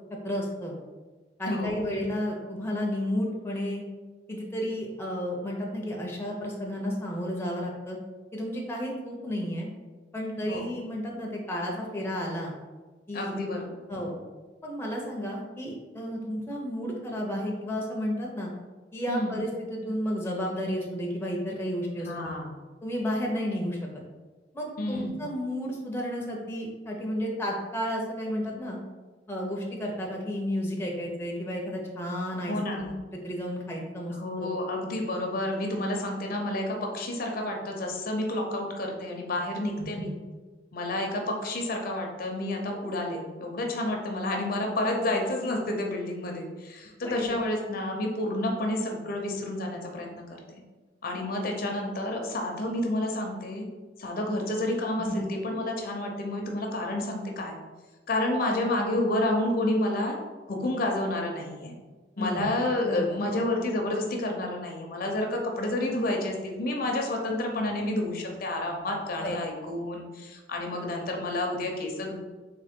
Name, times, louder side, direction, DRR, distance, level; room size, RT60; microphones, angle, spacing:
voice 1, 0.2-0.8 1.4-3.8 4.3-8.0 8.3-9.7 10.1-12.5 13.1-13.4 13.9-14.2 14.6-18.5 18.9-22.3 22.8-24.0 24.5-28.8 29.3-34.5 39.8-40.1 47.0-47.4 55.0-55.2 62.2-62.5 62.8-63.2 69.2-69.4, equal, 15° left, -1 dB, 0.6 m, -32 dB
voice 2, 13.1-13.8 19.1-19.4 22.0-22.6 24.8-25.2 32.4-32.8 34.1-40.1 40.7-50.6 51.0-53.6 54.0-57.6 58.1-60.2 60.5-61.7 62.2-72.1, left 1 dB, 55° left, 1 dB, 0.6 m, -30 dB
3.7 x 3.0 x 3.5 m, 1.3 s
head